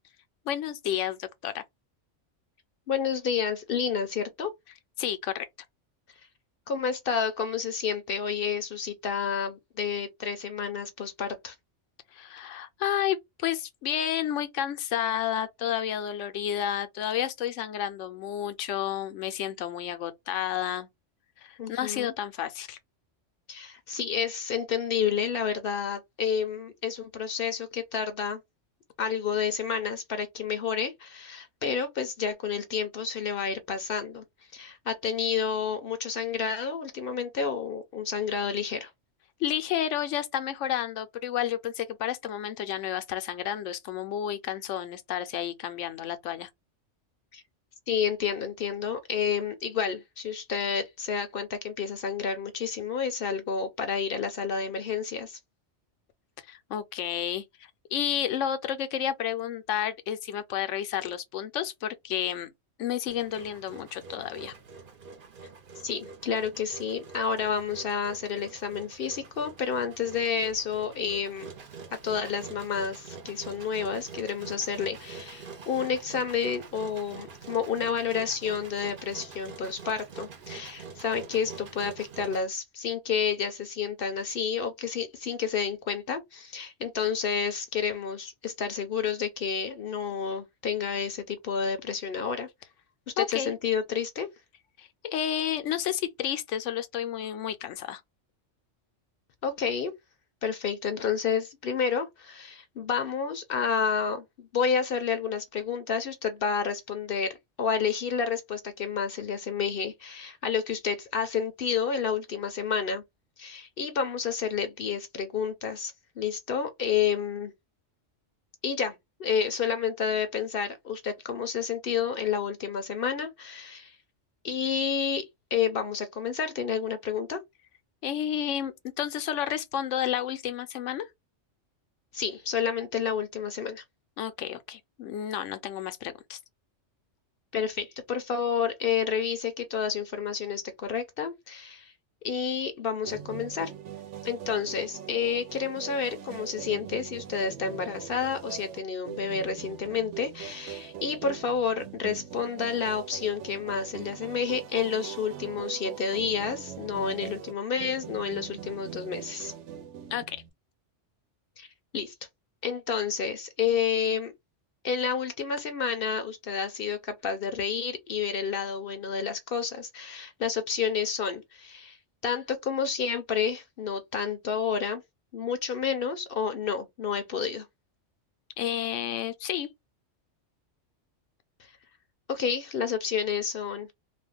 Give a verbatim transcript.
Buenos días, doctora. Buenos días, Lina, ¿cierto? Sí, correcto. ¿Cómo ha estado? ¿Cómo se siente? Hoy es su cita de tres semanas posparto. Ay, pues bien, muy cansada, todavía dolorida, todavía estoy sangrando mucho, me siento muy agotada. No ha sido Ujú. tan fácil. Sí, es entendible, la verdad, em, es un proceso que tarda algo de semanas para que mejore, pero pues ya con el tiempo se le va a ir pasando. ¿Ha tenido mucho sangrado últimamente o un sangrado ligero? Ligero, ya está mejorando, pero igual yo pensé que para este momento ya no iba a estar sangrando. Es como muy cansón estarse ahí cambiando la toalla. Sí, entiendo, entiendo. Em, igual, si usted se da cuenta que empieza a sangrar muchísimo, es algo para ir a la sala de emergencias. Ok. Y lo otro que quería preguntar es si me puede revisar los puntos porque me siguen doliendo mucho todavía. Sí, claro que sí. Ahora vamos a hacer el examen físico, pero antes de eso, em, a todas las mamás que son nuevas, queremos hacerle un examen o como una valoración de depresión postparto. Saben que esto puede afectarlas sin que ellas se sientan así o que si- sin que se den cuenta. Entonces, queremos estar seguros de que no tenga ese tipo de depresión ahora. ¿Usted se ha Ok. sentido triste? Eh, no sé si triste, solo estoy muy, muy cansada. Ok, perfecto. Entonces, primero vamos a, voy a hacerle algunas preguntas y usted va a responder o a elegir la respuesta que más se le asemeje a lo que usted ha sentido en la última semana. Y vamos a hacerle diez preguntas. ¿Listo? Em, y ya, eh, solamente debe pensar usted cómo se ha sentido en la última semana. Y eh, vamos a comenzar. ¿Tiene alguna pregunta? Eh, entonces solo respondo de la última semana. Sí, solamente la última semana. Ok, ok. No, no tengo más preguntas. Perfecto. Por favor, eh, revise que toda su información esté correcta y vamos a comenzar. Entonces, eh, queremos saber cómo se siente, si usted está embarazada o si ha tenido un bebé recientemente. Y por favor, responda la opción que más se le asemeje en los últimos siete días, no en el último mes, no en los últimos dos meses. Ok. Listo. Entonces, em, en la última semana usted ha sido capaz de reír y ver el lado bueno de las cosas. Las opciones son tanto como siempre, no tanto ahora, mucho menos o no, no he podido. Eh, sí, Ok, las opciones son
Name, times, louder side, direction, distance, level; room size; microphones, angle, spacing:
voice 1, 0.5-1.6 5.0-5.5 12.1-20.9 21.4-22.8 39.4-46.5 56.5-57.4 57.9-62.5 62.8-64.5 93.2-93.5 94.8-98.0 128.0-131.1 134.2-136.4 160.1-160.4 178.6-179.7, left 10 dB, 90° left, 0.9 m, -31 dB
voice 2, 2.9-4.5 6.7-11.5 21.6-22.1 23.5-28.4 29.0-34.2 34.5-38.9 47.3-47.4 47.9-55.4 65.8-71.5 72.0-92.5 93.2-94.3 99.4-99.9 100.4-113.0 113.4-117.5 118.6-124.0 124.4-125.3 125.5-127.4 132.1-133.8 137.5-141.9 142.2-143.7 144.2-159.5 161.6-161.7 161.9-162.1 162.6-164.3 164.8-172.0 172.2-175.0 175.3-177.7 182.3-183.9, left 7 dB, 60° left, 0.7 m, -30 dB
Engine, 63.1-82.4, right 5 dB, 50° right, 0.8 m, -45 dB
sound 1, 143.0-160.5, right 10 dB, 80° right, 0.9 m, -42 dB
2.5 x 2.2 x 3.4 m
omnidirectional pair, 1.2 m